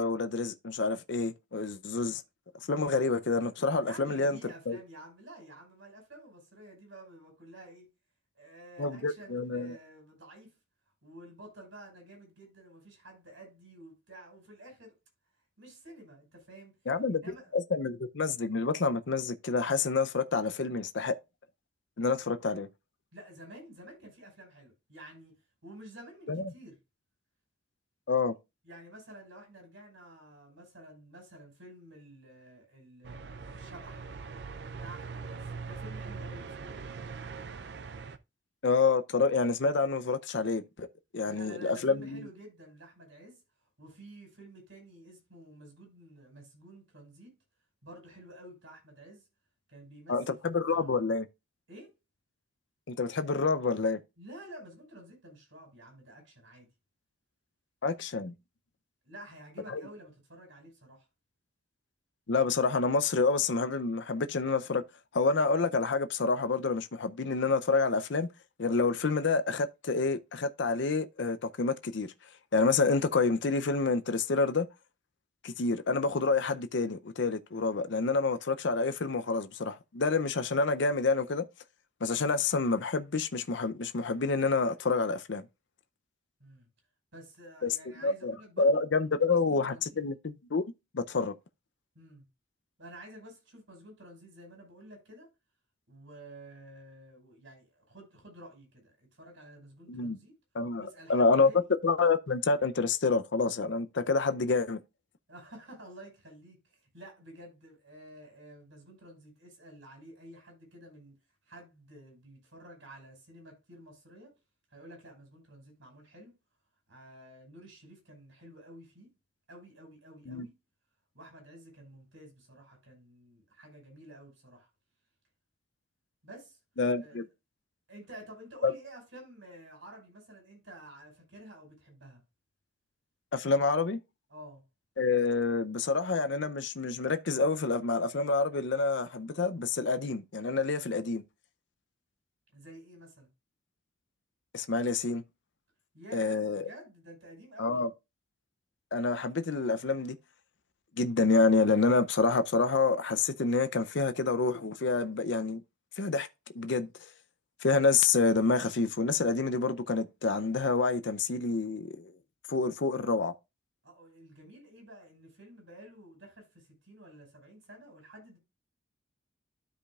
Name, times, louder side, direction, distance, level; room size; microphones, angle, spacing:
voice 1, 0.0-2.2 2.7-4.4 4.7-4.8 8.8-9.7 16.9-17.2 17.5-21.2 22.0-22.7 26.3-26.5 28.1-28.3 38.6-40.9 41.1-42.3 50.1-51.3 52.9-54.0 57.8-58.3 59.7-59.8 62.3-64.8 65.1-68.3 68.6-72.1 72.5-74.7 75.4-81.5 82.0-85.4 87.6-90.6 90.9-91.3 99.9-100.2 100.5-100.8 101.1-101.5 101.8-104.8 120.3-120.5 126.8-127.2 128.6-128.7 133.3-134.0 135.0-141.2 144.5-145.2 146.1-146.7 147.6-147.9 148.9-150.2 151.0-155.6 156.0-156.3 156.5-156.9 157.6-162.1 162.5-163.3, left 4 dB, 65° left, 0.6 m, -28 dB
voice 2, 3.8-7.9 8.3-10.5 11.0-14.9 15.6-16.7 17.1-17.6 23.1-25.4 25.6-26.8 28.6-34.1 34.7-36.8 41.2-43.4 43.8-47.3 47.8-49.3 49.7-51.0 51.7-51.9 54.2-56.7 59.0-61.1 86.4-86.7 87.1-88.7 89.3-90.0 91.9-92.3 92.8-95.3 95.9-100.3 100.8-101.7 105.3-111.2 111.5-114.3 114.7-116.4 116.9-119.1 119.5-120.6 121.1-124.7 126.2-126.6 127.0-127.2 127.9-132.2 134.3-134.6 142.5-143.3 145.9-147.9 163.8-168.4, right 1 dB, 75° right, 5.4 m, -51 dB
sound 1, 33.0-38.2, right 4 dB, 55° right, 0.5 m, -41 dB
12.5 x 5.0 x 2.4 m
head